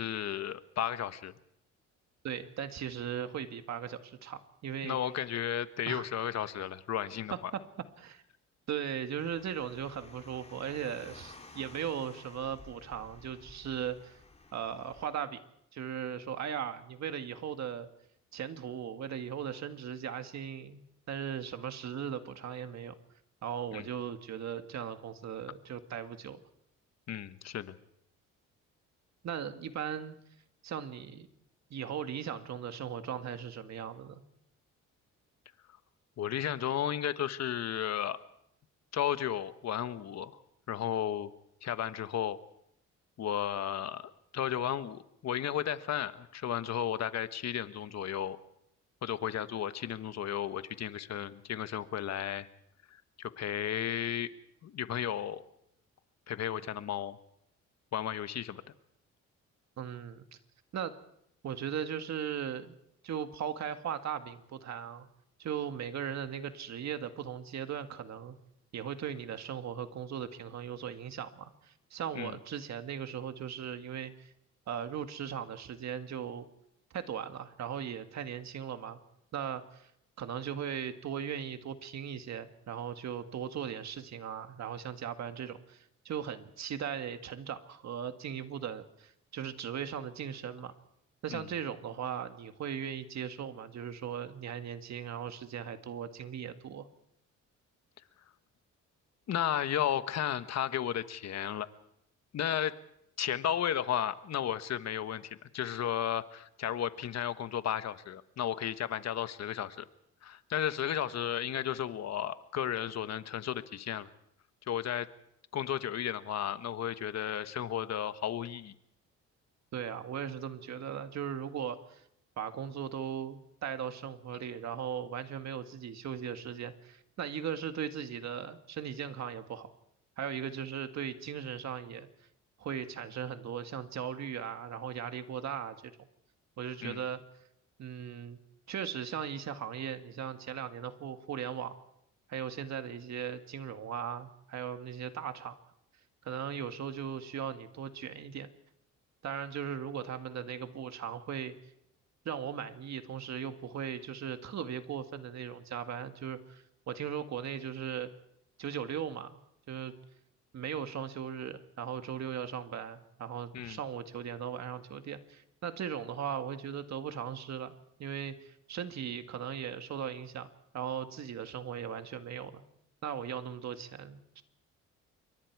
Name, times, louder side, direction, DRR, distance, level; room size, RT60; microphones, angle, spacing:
voice 1, 0.0-1.3 4.8-7.5 23.7-23.8 27.1-27.7 36.2-38.2 38.9-40.4 40.7-41.3 41.6-42.4 43.2-48.4 49.0-52.5 52.9-54.3 54.6-55.4 56.3-57.2 57.9-58.6 72.1-72.4 91.3-91.5 99.3-101.7 102.3-102.8 103.2-109.8 110.2-114.1 114.7-115.1 115.5-118.7 136.8-137.0 163.5-163.8, left 10 dB, 60° left, 12 dB, 1.3 m, -34 dB
voice 2, 2.2-5.0 5.9-6.1 8.0-8.2 8.7-14.2 14.5-15.4 15.7-17.9 18.3-22.9 23.4-26.4 29.2-30.2 30.6-31.3 31.7-34.2 59.8-60.2 60.7-61.0 61.4-62.8 63.0-65.1 65.4-68.4 68.7-74.3 74.7-76.5 76.9-79.0 79.3-79.9 80.2-90.8 91.2-96.9 119.7-122.0 122.4-129.7 130.2-132.1 132.6-135.9 136.6-137.2 137.8-138.4 138.7-141.7 142.3-145.6 146.2-148.5 149.2-151.5 152.3-158.1 158.6-159.4 159.7-159.9 160.5-170.5 170.7-172.6 173.0-174.4, right 8 dB, 65° right, 8 dB, 1.9 m, -38 dB
Car, 9.2-15.0, left 3 dB, 20° left, 2.9 m, -54 dB
27.0 x 23.5 x 4.8 m, 0.75 s
cardioid pair, 90°, 30 cm